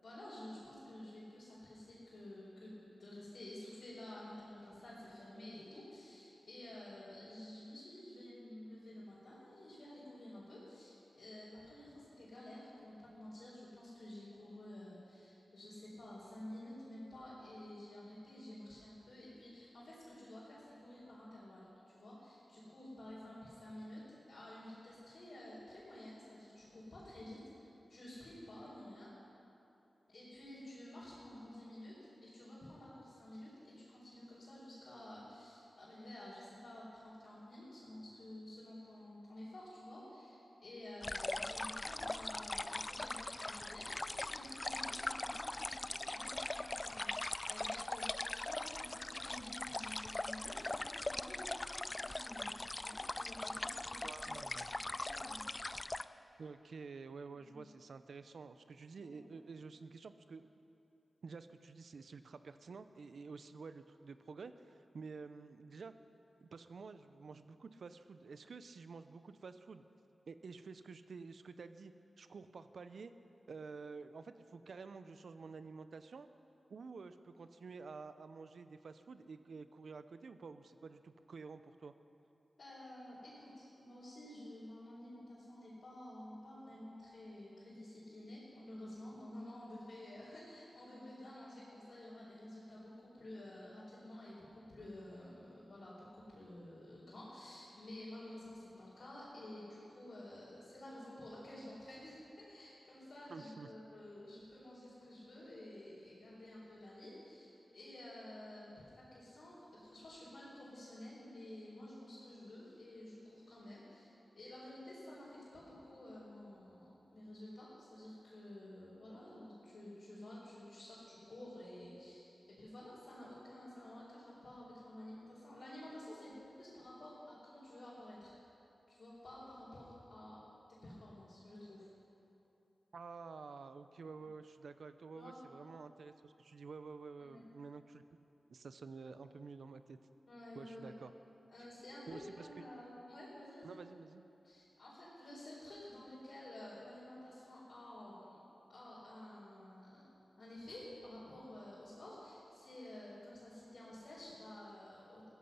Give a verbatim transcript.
Voilà, je, je pense que je vais plus apprécier que, que de rester essoufflée là à l'intérieur de la salle, c'est fermé et tout. Et euh, je me suis dit, je vais me lever le matin et je vais aller courir un peu. Euh, la première fois, c'était galère, pour ne pas te mentir. Je pense que j'ai couru, euh, je sais pas, cinq minutes, même pas, et j'ai arrêté, j'ai marché un peu. Et puis, en fait, ce que tu dois faire, c'est courir par intervalle, tu vois. Tu cours, par exemple, cinq minutes à une vitesse très, euh, très moyenne, c'est-à-dire que tu cours pas très vite, tu ne sprints pas, ni rien. Et puis, tu marches pendant dix minutes, et tu reprends la course cinq minutes, et tu continues comme ça jusqu'à arriver à, je sais pas, trente à quarante minutes, selon, ce que, selon ton, ton effort, tu vois. Et euh, Ok, ouais, ouais, je vois, c'est c'est intéressant ce que tu dis. Et, et j'ai aussi une question, parce que déjà, ce que tu dis, c'est c'est ultra pertinent, et, et aussi, ouais, le truc de progrès. Mais euh, déjà, parce que moi, je mange beaucoup de fast-food. Est-ce que si je mange beaucoup de fast-food et, et je fais ce que je t'ai, ce que tu as dit, je cours par palier, euh, en fait, il faut carrément que je change mon alimentation, ou euh, je peux continuer à, à manger des fast-food et, et courir à côté, ou pas, ou c'est pas du tout cohérent pour toi? Euh, écoute, moi aussi, je, mon alimentation n'est pas, n'est pas vraiment très, très disciplinée, malheureusement. Normalement, on devrait, euh, on devrait bien manger, comme ça, il y aura des résultats beaucoup plus euh, rapidement et beaucoup plus, euh, voilà, beaucoup plus euh, grands. Mais malheureusement, c'est pas le cas. Et du coup, euh, c'est la raison pour laquelle je m'entraîne. Comme ça, je peux, je peux manger ce que je veux et, et garder un peu la ligne. Et euh, pour ta question, franchement, je suis pas une professionnelle, mais moi, je mange ce que je veux et je cours quand même. Et la vérité, ça n'affecte pas beaucoup euh, mon- mes résultats. C'est-à-dire que, voilà, tu, tu vas, tu, tu sors, tu cours et, et puis voilà, ça n'a aucun, ça n'a aucun rapport avec ton alimentation. L'alimentation, c'est beaucoup plus par rapport à comment tu veux apparaître. Tu vois, pas par rapport à tes performances, je trouve. Ah, ok, ouais, ouais, ouais, je suis d'accord avec toi. Ouais, ouais, c'est vraiment Ah, intéressant ce que tu dis. Ouais, ouais, ouais, ouais, ouais. mhm. Maintenant que tu le dis, ça sonne euh, un peu mieux dans ma tête. Ouais, Ouais, je suis ouais, ouais. d'accord. Euh, c'est un Mais peu aussi parce que. comme... euh, Ouais, vas-y, Non, vas-y. vas-y, vas-y. En fait, le seul truc dans lequel euh, l'alimentation a, a un, un effet par rapport euh, au sport, c'est, euh, comme ça, si t'es en sèche, bah,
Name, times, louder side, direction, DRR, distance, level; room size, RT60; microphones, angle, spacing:
voice 1, 0.0-29.1 30.1-54.3 54.8-55.4 57.3-57.6 59.0-59.2 82.6-128.3 128.9-130.4 130.8-131.9 135.1-135.4 137.2-137.4 140.3-140.9 141.5-143.7 144.4-148.4 148.7-150.1 150.4-155.3, left 1 dB, 70° left, -9 dB, 4.4 m, -52 dB
sound 1, 41.0-56.0, left 2 dB, 30° left, 0.4 m, -41 dB
voice 2, 54.0-54.7 56.4-60.5 61.2-65.9 66.4-69.8 70.3-73.1 73.5-76.3 76.7-81.9 103.3-103.7 132.9-138.0 138.5-140.0 140.5-141.1 142.1-142.6 143.6-144.2, right 4 dB, 80° right, 11 dB, 0.6 m, -50 dB
15.0 x 14.0 x 5.7 m, 2.9 s
cardioid pair, 60°, 0 cm